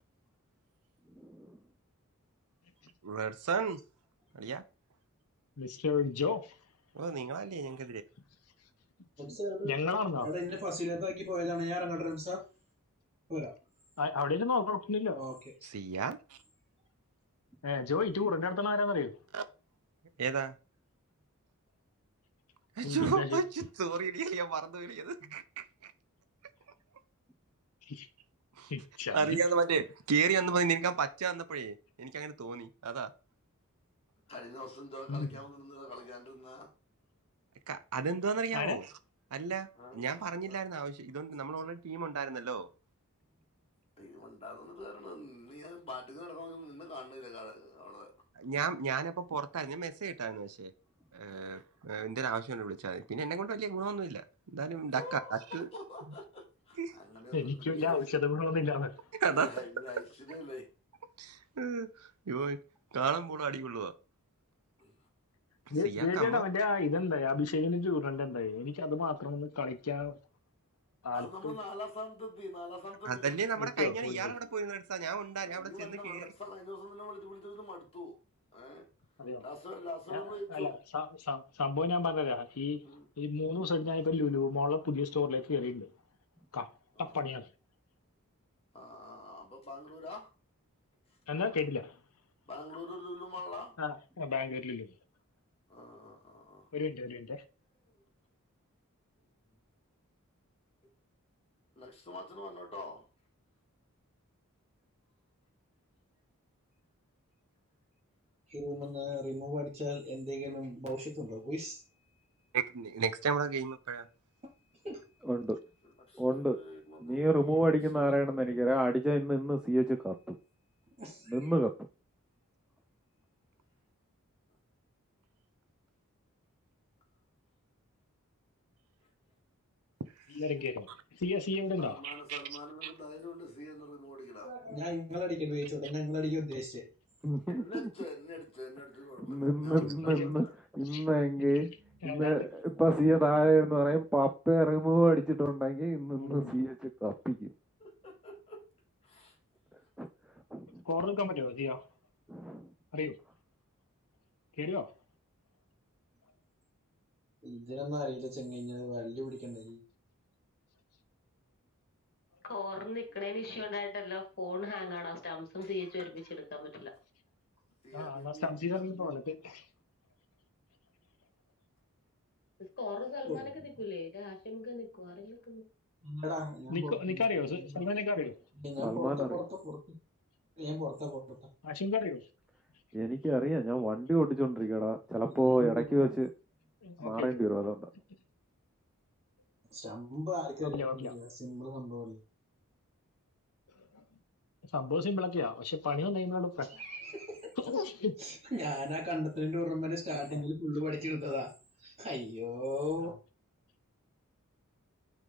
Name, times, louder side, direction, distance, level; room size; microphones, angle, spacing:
voice 1, 3.0-3.8 4.3-4.6 6.9-7.8 15.6-16.2 19.3-19.4 20.2-20.5 22.8-25.9 28.6-28.7 29.1-33.1 37.7-38.9 39.3-42.7 48.4-50.7 51.1-54.2 54.5-55.7 56.8-57.0 59.2-59.5 61.2-62.6 62.9-63.9 65.8-66.4 73.1-76.2 112.5-114.1 132.0-132.4 132.8-132.9, right 5 dB, 90° right, 0.7 m, -33 dB
voice 2, 5.6-6.5 9.6-10.3 14.0-15.2 17.6-19.1 22.8-23.4 27.9-28.1 28.7-29.4 35.1-35.3 38.5-38.8 57.3-58.9 65.7-70.1 71.0-71.5 73.6-74.3 79.2-79.4 80.1-80.2 80.5-82.8 83.2-85.9 86.5-86.7 87.0-87.5 91.3-91.9 93.8-94.9 96.7-97.4 130.3-130.9 131.2-132.0 139.6-140.3 140.9-141.0 141.4-141.5 142.0-142.5 146.2-146.5 150.9-151.8 152.9-153.1 154.6-154.9 167.9-169.3 176.7-178.3 181.6-182.2 186.0-186.1 186.8-187.4 190.6-191.1 194.7-196.7 197.6-198.1 200.3-200.4, left 4 dB, 85° left, 0.8 m, -32 dB
voice 3, 9.2-9.7 10.2-12.4 13.3-13.5 15.1-15.3 108.5-111.8 114.8-115.0 121.0-121.5 134.4-136.8 142.2-142.6 157.4-159.8 173.2-173.5 176.0-177.2 177.5-177.8 178.6-179.8 180.6-181.4 185.2-186.1 189.7-192.2 196.6-197.5 198.2-201.5 201.8-203.1, left 1 dB, 30° right, 2.5 m, -37 dB
voice 4, 34.3-36.7 39.8-40.0 40.3-40.6 44.0-48.1 51.3-51.6 54.9-58.2 59.3-60.7 64.8-65.0 71.1-73.4 75.4-78.2 78.5-78.9 79.4-80.8 82.8-83.1 87.0-87.1 88.7-90.3 92.5-93.8 95.7-96.7 97.9-98.0 101.8-103.1 115.8-117.6 117.9-118.3 131.8-134.5 137.5-140.5 147.8-148.6 149.0-149.4 165.8-165.9 166.2-166.3 167.8-169.2, left 2 dB, 25° left, 2.0 m, -45 dB
voice 5, 116.2-116.6 117.0-120.3 121.3-121.7 137.2-137.6 139.3-140.5 140.8-141.7 142.0-147.5 150.0-150.1 150.5-150.8 152.3-152.6 178.8-179.3 182.9-186.3 187.0-187.9, right 1 dB, 5° right, 0.4 m, -29 dB
voice 6, 162.5-166.2 166.5-166.9 172.8-175.7, left 3 dB, 45° left, 1.8 m, -39 dB
9.3 x 3.4 x 3.8 m
head